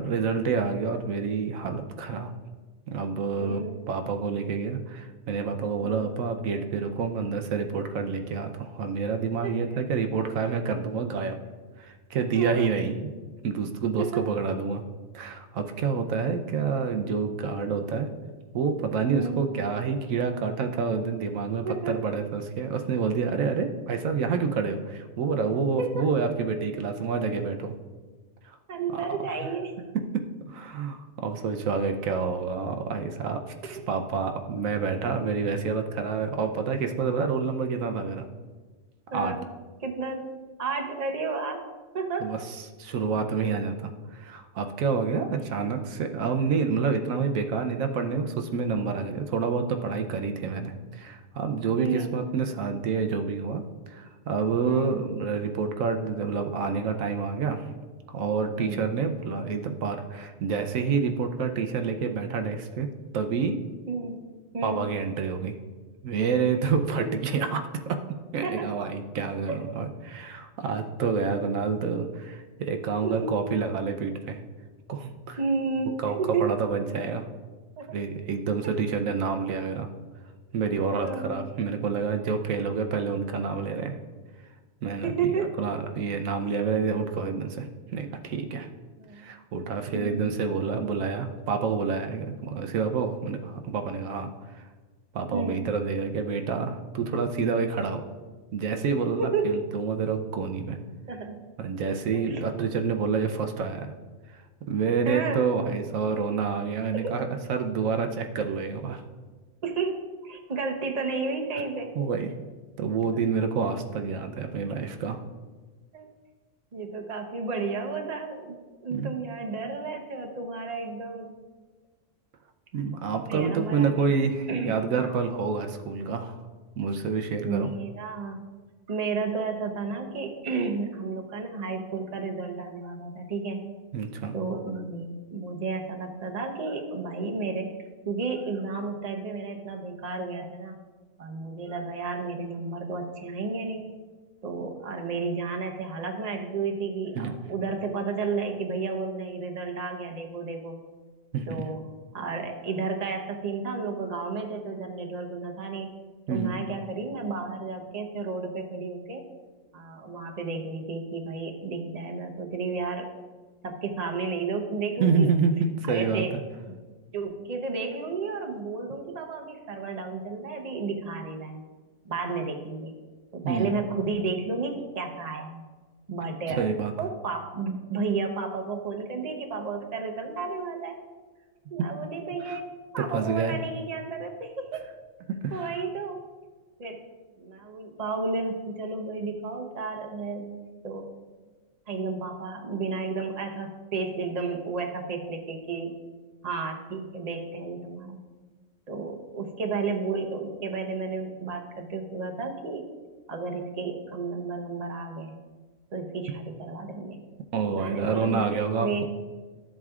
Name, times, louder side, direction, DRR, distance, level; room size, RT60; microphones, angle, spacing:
voice 1, 0.0-2.3 2.9-3.6 3.9-11.4 11.8-13.0 13.4-14.8 15.1-18.1 18.5-27.7 28.4-28.5 29.9-38.3 39.1-39.4 42.2-42.4 42.8-53.6 53.9-57.6 58.1-62.9 63.1-63.6 64.6-65.6 66.0-68.0 68.3-74.4 74.9-75.4 76.0-77.2 77.9-79.9 80.5-84.0 84.8-87.7 87.9-88.7 89.2-94.6 95.1-98.0 98.5-100.8 101.6-103.9 104.3-104.4 104.7-109.0 111.9-112.3 112.8-115.2 118.9-119.1 122.7-126.4 126.8-127.7 133.9-134.4 147.1-147.3 151.3-151.5 156.3-156.6 165.0-166.2 173.4-173.7 176.6-176.9 181.8-181.9 182.4-182.6 183.0-183.6 185.3-185.7 207.5-209.0, right 5 dB, 90° right, 6 dB, 1.1 m, -28 dB
voice 2, 3.4-3.8 5.8-6.1 9.4-9.5 12.4-12.8 14.0-14.2 19.1-19.4 21.6-22.0 25.8-26.1 28.7-29.8 33.7-33.8 39.1-39.5 39.8-40.3 40.6-41.7 41.9-42.4 43.4-43.5 51.8-52.1 54.6-55.0 58.6-58.9 63.9-64.2 64.5-64.9 68.4-68.7 69.5-69.6 73.0-73.3 75.4-76.5 77.8-77.9 81.0-81.4 85.0-85.6 89.0-89.3 89.9-90.3 95.3-95.6 99.2-99.6 101.1-101.4 102.1-102.4 105.0-105.4 106.9-107.1 109.6-112.0 115.9-116.1 116.7-118.6 118.8-121.3 123.2-124.1 124.5-125.2 127.4-128.4 128.9-133.6 134.3-137.7 138.0-140.8 141.2-143.9 144.4-150.8 151.5-151.8 152.1-155.9 156.3-159.2 159.7-163.1 163.6-165.3 165.9-166.3 167.1-171.6 172.0-172.9 173.3-175.6 176.1-176.6 177.0-181.0 181.7-184.8 185.5-186.2 186.8-187.0 187.4-190.5 190.8-191.0 191.9-195.9 196.4-198.2 198.9-202.8 203.3-205.3 205.9-207.2 207.7-208.5 208.8-209.0, right 4 dB, 35° right, 2 dB, 0.9 m, -32 dB
13.5 x 7.5 x 2.4 m, 1.3 s
omnidirectional pair, 1.4 m